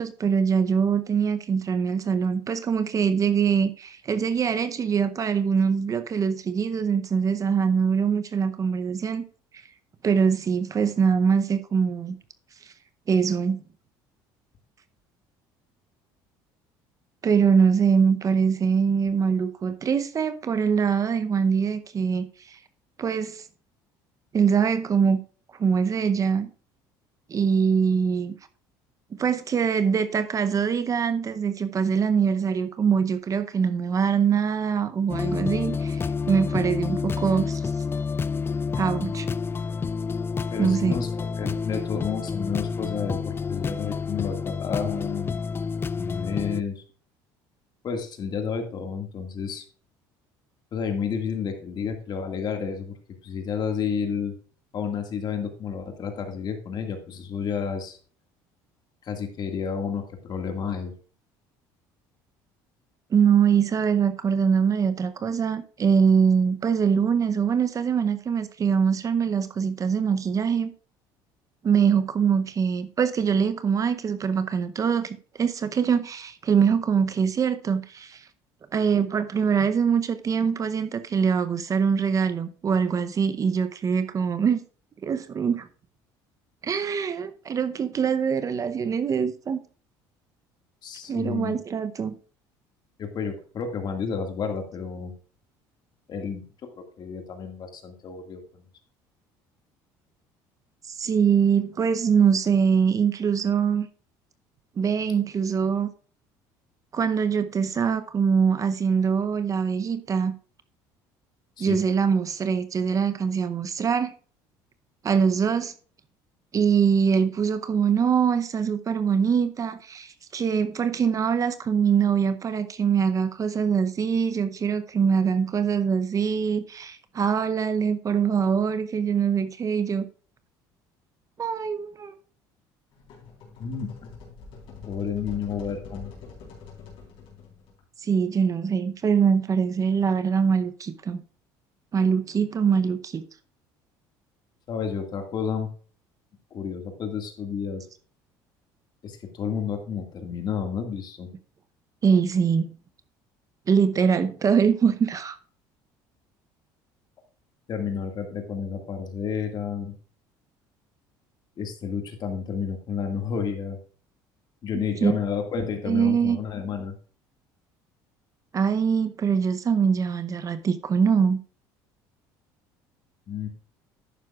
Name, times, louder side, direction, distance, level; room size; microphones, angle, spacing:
voice 1, 0.0-9.2 10.0-12.2 12.6-12.7 13.1-13.6 17.2-22.6 23.0-23.4 24.3-25.2 25.6-26.5 27.3-28.3 29.2-36.0 36.3-37.6 38.8-39.3 40.6-40.9 63.1-70.7 71.6-78.2 78.7-84.6 85.0-85.7 86.6-89.6 91.1-92.1 100.9-103.9 104.8-105.9 106.9-110.4 111.6-114.1 115.0-115.7 116.5-130.1 131.4-132.1 138.0-141.2 141.9-143.2 152.0-152.7 153.7-155.4 165.0-165.1 165.8-166.4 168.5-171.4, right 6 dB, 35° right, 0.7 m, -23 dB
sound 1, 35.1-46.6, left 5 dB, 25° left, 0.4 m, -29 dB
voice 2, 40.5-45.3 46.0-46.8 47.8-49.6 50.7-52.9 53.2-54.4 54.7-58.0 59.0-60.9 90.8-91.6 93.0-95.1 96.1-96.4 96.8-98.6 111.6-111.8 133.6-134.1 134.9-136.1 144.7-145.7 146.5-147.8 149.0-151.3 157.7-160.0 161.6-163.8 164.6-167.0 173.3-173.5, left 6 dB, 45° left, 1.9 m, -31 dB
sound 2, 132.9-137.8, left 5 dB, 65° left, 3.7 m, -44 dB
11.0 x 9.2 x 2.4 m
supercardioid pair, 95°, 10 cm